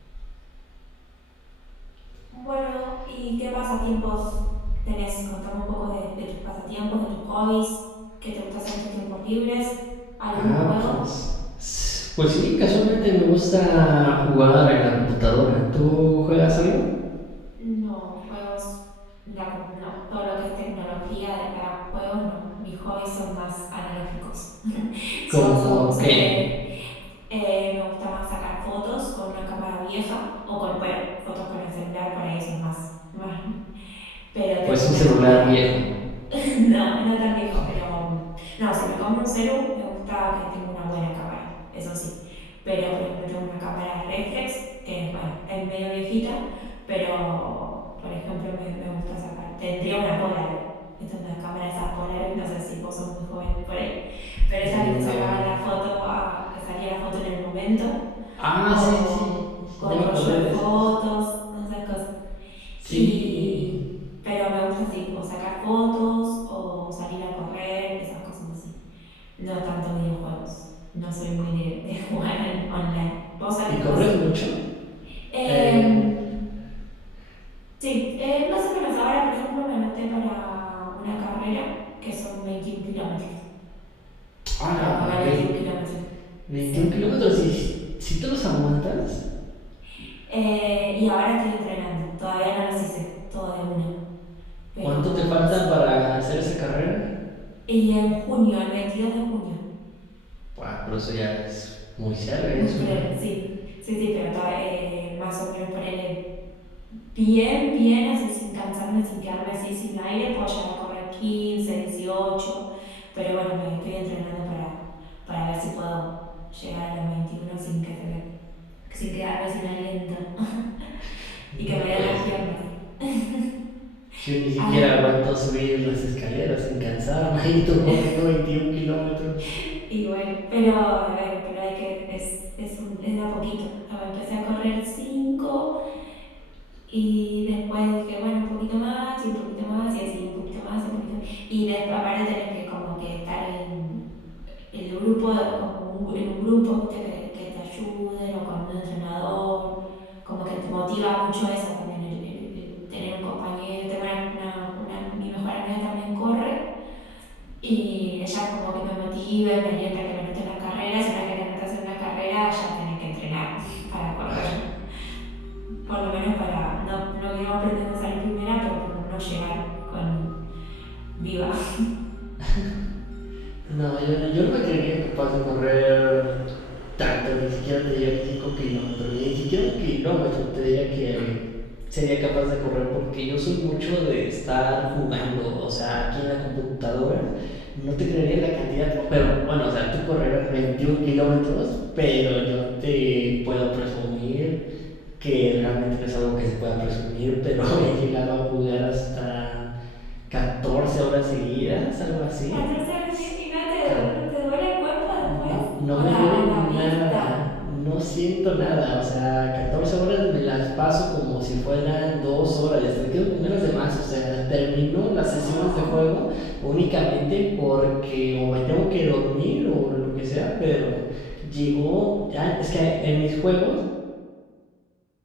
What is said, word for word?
Bueno, ¿y qué pasatiempos tenés? Contame un poco de, de tus pasatiempos, de tus hobbies, qué te gusta hacer en tus tiempos libres, algún Ah, juego. pues. Pues sí, casualmente me gusta jugar en la computadora. ¿Tú juegas algo? No, juegos, la com- no, todo lo que es tecnología de- para juegos no. Mis hobbies son más analógicos. Yo so- ¿Cómo soy de, qué? eh, me gusta más sacar fotos con una cámara vieja o con, bueno, fotos con el celular, por ahí eso es más, más, pero tengo Pues un una celular cámara. viejo. No, no tan viejo, pero mm, no, si me compro un celu, me gusta que tenga una buena cámara, eso sí. Pero, por ejemplo, tengo una cámara reflex, que es, bueno, es medio viejita, pero, por ejemplo, me, me gusta sacar. Tendría una Polaroid. Esta es una cámara de esas Polaroid, no sé si vos sos muy joven por ahí, pero esa que te sacaban No. la foto, a- que salía la foto en el momento, Ah, sí, sí, o sí. Ya con me rollo acordé de de esas. fotos, esas cosas. Y, Sí. pero me gusta así, o sacar fotos o salir a correr, esas cosas así. No tanto videojuegos. No soy muy de, de jugar en- online. ¿Vos ¿Y salís corres así? mucho? Eh, Em, sí, eh, más o menos ahora, por ejemplo, me anoté para una carrera que son veintiún kilómetros. Para ah, correr veintiún ve- kilómetros. veintiún Sí. kilómetros y si tú los aguantas. Eh, y ahora estoy entrenando. Todavía no los hice todo de una. ¿Cuánto te Pero falta sí. para hacer esa carrera? Y en junio, el veintidós de junio. Buah, pero eso ya es muy cerca, Muy eso, ¿no? breve, sí. Sí, sí, pero todavía, eh, más o menos ponerle bien, bien, así sin cansarme, sin quedarme así sin aire, puedo llegar a correr quince dieciocho, pero bueno, me estoy entrenando para, para ver si puedo llegar a los veintiuno sin que se me- sin quedarme sin aliento y que No, me den las pues piernas. yo ni siquiera Ay, aguanto subir las escaleras sin cansarme y tú corriendo veintiún kilómetros. y bueno, pero bueno, pero hay que, es, es, un, es de a poquito. A ver, empecé a correr cinco y después dije, bueno, un poquito más y un poquito más y así, un poquito más y un poquito más. Y después aparte tenés que como que estar en el grupo, como un- en un grupo, ¿viste? Que, que te ayuden o con un entrenador, como que te motiva mucho eso también, el, el- el tener un compañero. Tengo una, una, una- mi mejor amiga también corre y ella como que me motiva y me alienta a que me anote en las carreras, y una vez que te anotas en una carrera ya tenés que entrenar para correr, por lo menos para, no, no que no pretendo salir primera, pero por lo menos llegar con viva. No, yo, yo no me creería capaz de correr tanto, ni siquiera te diría que cinco kilómetros, ni siquiera un kilómetro te diría que sería capaz de correr porque yo soy mucho de estar jugando, o sea, aquí en la computadora, no te creería la cantidad, pero bueno, o sea, tú correrás veintiún kilómetros, pero yo te puedo presumir que realmente no es algo que se pueda presumir, pero he llegado a jugar hasta catorce horas seguidas, algo así. catorce horas y no te, no te duele el cuerpo después, No, no o me la, o la duele vista. nada, no siento nada, o sea, catorce horas me las paso como si fueran dos horas, y hasta me quedo con ganas de más, o sea, termino las sesiones de No. juego únicamente porque o me tengo que dormir o lo que sea, pero llegó, ya, es que en mis juegos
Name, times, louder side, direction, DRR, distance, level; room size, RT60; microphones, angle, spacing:
voice 1, 2.3-4.3 4.8-7.7 8.2-9.7 10.2-11.0 17.6-18.7 19.3-26.9 27.3-32.7 33.1-35.5 36.3-41.4 41.7-44.5 44.8-50.6 51.0-57.9 58.2-59.4 59.8-62.0 62.4-63.8 64.2-68.6 69.0-70.6 70.9-74.0 75.0-76.2 77.8-81.7 82.0-83.3 84.8-86.0 86.7-86.9 89.8-93.9 94.7-95.7 97.7-99.6 102.5-106.1 106.9-116.1 116.5-118.2 118.9-122.6 123.0-123.6 124.1-124.8 127.8-128.1 129.4-132.2 132.6-136.3 136.9-144.0 144.7-149.7 150.2-157.2 157.6-165.2 165.9-169.6 169.9-170.3 170.5-170.9 171.2-171.9 181.1-181.2 202.5-205.6 205.9-207.3 215.1-216.0, equal, 80° left, -9 dB, 1.0 m, -26 dB
voice 2, 10.3-11.2 11.6-16.8 25.3-26.3 34.7-35.9 54.6-55.5 58.4-59.4 59.8-60.6 62.8-63.7 73.7-74.5 75.5-76.0 84.6-85.4 86.5-87.6 88.0-89.2 94.8-97.0 100.6-101.7 102.0-103.1 121.0-122.3 124.2-129.5 164.3-164.5 172.4-172.9 173.7-176.3 177.0-181.4 181.9-194.5 195.2-199.7 200.3-202.7 203.9-204.0 205.2-223.8, equal, 5° left, -9 dB, 0.5 m, -22 dB
sound 1, 163.6-173.6, equal, 40° left, 0.8 m, -37 dB
sound 2, 173.6-179.8, right 1 dB, 75° right, 0.7 m, -40 dB
2.9 x 2.3 x 3.4 m, 1.5 s
head